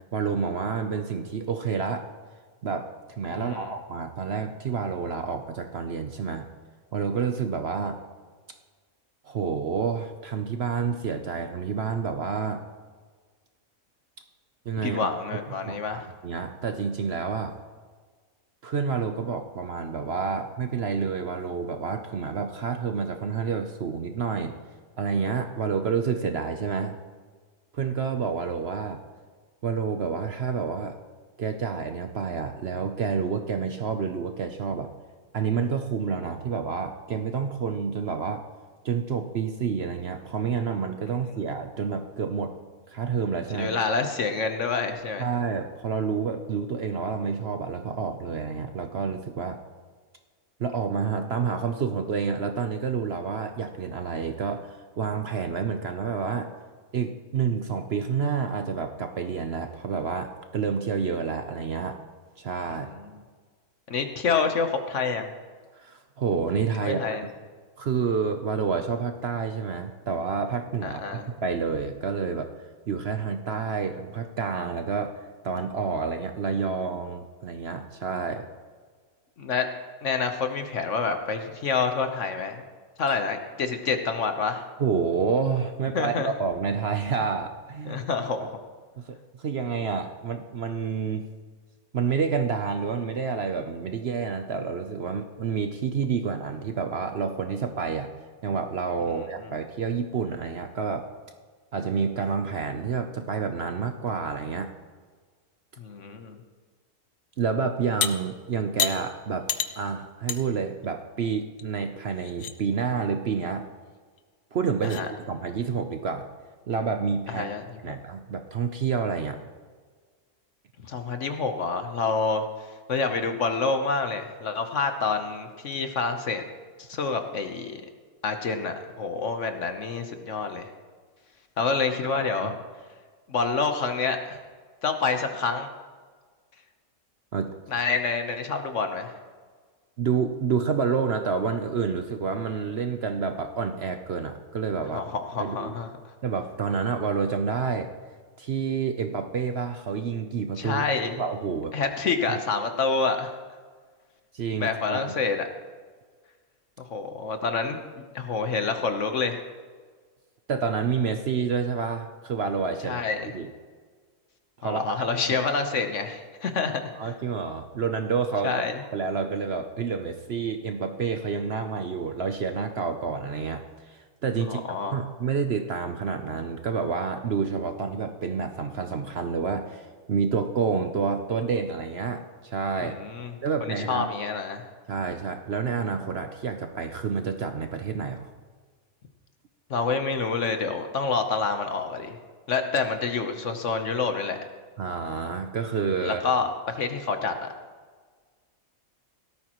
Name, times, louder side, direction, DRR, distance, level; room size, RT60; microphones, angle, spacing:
voice 1, 0.1-2.0 2.6-2.9 3.2-6.5 6.9-8.0 9.2-12.6 14.7-15.1 15.3-17.6 18.6-24.6 25.0-27.0 27.7-29.0 29.6-31.0 31.4-34.9 35.3-38.5 38.8-42.5 42.9-43.7 45.2-49.6 50.6-56.5 56.9-62.0 62.4-62.9 65.8-67.2 67.8-72.5 72.9-78.5 84.8-88.0 88.4-88.5 89.0-91.3 91.9-98.1 98.4-101.1 101.7-104.7 107.4-109.5 109.8-113.7 114.5-116.3 116.7-117.5 117.8-119.4 132.0-132.6 137.3-137.5 140.0-145.0 145.4-145.7 146.2-147.9 148.4-151.8 152.3-152.4 154.3-155.0 160.5-163.0 163.3-163.5 164.6-165.4 167.0-168.6 168.9-174.6 174.9-183.0 183.4-184.1 184.9-188.3 194.8-196.3, right 6 dB, 55° right, 6 dB, 0.8 m, -29 dB
voice 2, 3.4-3.7 14.8-16.0 41.3-41.4 43.5-45.3 62.7-63.1 63.9-65.3 66.8-67.2 70.8-71.2 79.4-79.7 80.0-82.6 83.0-84.6 85.9-86.3 87.8-88.6 105.8-106.4 114.9-115.1 117.3-117.9 120.9-122.4 122.9-126.4 126.8-127.8 128.2-130.7 131.6-132.5 133.3-134.4 134.8-135.7 137.7-139.1 144.9-145.9 150.6-151.1 151.7-153.4 154.6-155.5 156.8-159.4 162.8-163.3 164.6-166.9 168.4-168.8 174.5-174.9 182.8-183.3 183.6-184.6 189.7-192.2 192.5-194.4 196.0-197.5, left 4 dB, 60° left, 7 dB, 1.3 m, -27 dB
sound 1, 108.0-108.1 108.8-109.0 109.5-109.7 110.3-110.4 110.8-110.9 111.6-111.7 112.1-112.5 114.2-114.3 114.8-115.1, left 9 dB, 75° left, 1.2 m, -28 dB
17.0 x 13.0 x 3.0 m, 1.5 s
omnidirectional pair, 1.5 m